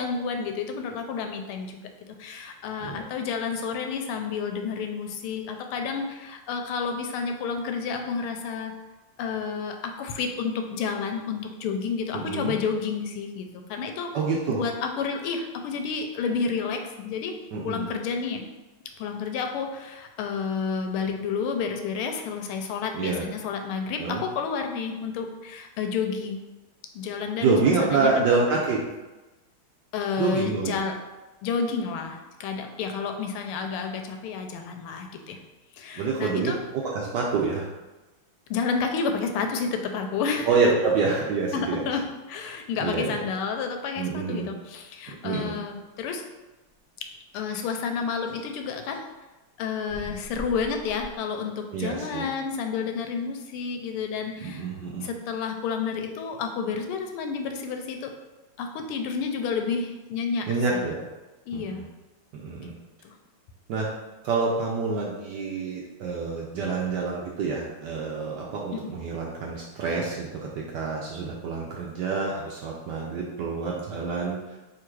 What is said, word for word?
gangguan gitu, itu menurut aku udah me time juga gitu. Eee, atau jalan sore nih sambil dengerin musik atau kadang, eee, kalau misalnya pulang kerja aku ngerasa, eee, aku fit untuk jalan, untuk jogging gitu, aku coba Mhm. jogging sih gitu. Karena itu Oh buat gitu? aku ril ih, aku jadi lebih rileks. Jadi pulang Mhm. kerja nih, pulang kerja aku, eee, balik dulu beres-beres, selesai sholat Iya. biasanya sholat maghrib, aku Heeh. keluar nih untuk, eee, jogging. Jalan dan Jogging suasananya apa jalan kaki? Jogging Eee, dong? ja jogging-lah, kada ya kalau misalnya agak-agak capek ya jalanlah gitu ya. Berarti Nah kalau itu jogging oh pakai sepatu ya? jalan kaki juga pakai sepatu sih tetep aku. Oh ya tetap ya, iya sih iya sih. Nggak Iya pakai iya. sandal, tetep pakai sepatu gitu. Mhm. Eee, Mhm. terus, eee, suasana malam itu juga kan, eee, seru banget ya kalau untuk Iya sih. jalan sambil dengerin musik gitu dan Mhm mhm. setelah pulang dari itu aku beres-beres, mandi, bersih-bersih itu, aku tidurnya juga lebih nyenyak Nyenyak sih. ya? Iya, Mhm, mhm mhm. gitu. Nah, kalau kamu lagi, eee, jalan-jalan gitu ya, eee, apa, untuk Mhm. menghilangkan stres gitu ketika sesudah pulang kerja, habis sholat maghrib keluar jalan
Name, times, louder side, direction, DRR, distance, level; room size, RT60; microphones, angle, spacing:
voice 1, 0.0-1.8 2.2-8.7 9.2-14.1 14.5-17.3 17.6-18.4 19.0-26.4 26.9-28.2 29.9-30.9 31.4-35.4 35.7-36.6 38.5-40.9 41.5-46.2 47.0-49.0 49.6-54.7 55.0-58.1 58.6-60.8 61.5-61.9 63.0-63.2 68.7-68.8, left 5 dB, 90° left, 5 dB, 1.5 m, -30 dB
voice 2, 12.1-12.6 14.1-14.6 17.5-17.9 22.9-23.2 24.0-24.2 27.4-28.8 30.2-30.8 36.0-37.7 40.5-41.8 42.8-43.2 44.0-44.5 45.1-45.5 51.7-52.3 54.4-55.1 60.5-61.0 61.5-61.8 62.3-62.7 63.7-63.9 64.2-74.6, right 4 dB, 75° right, -2 dB, 1.0 m, -27 dB
sound 1, 45.3-45.5 47.3-47.4 48.1-49.1 49.9-51.2, right 1 dB, 40° right, 0.6 m, -43 dB
3.8 x 3.0 x 4.5 m, 1.1 s
omnidirectional pair, 2.4 m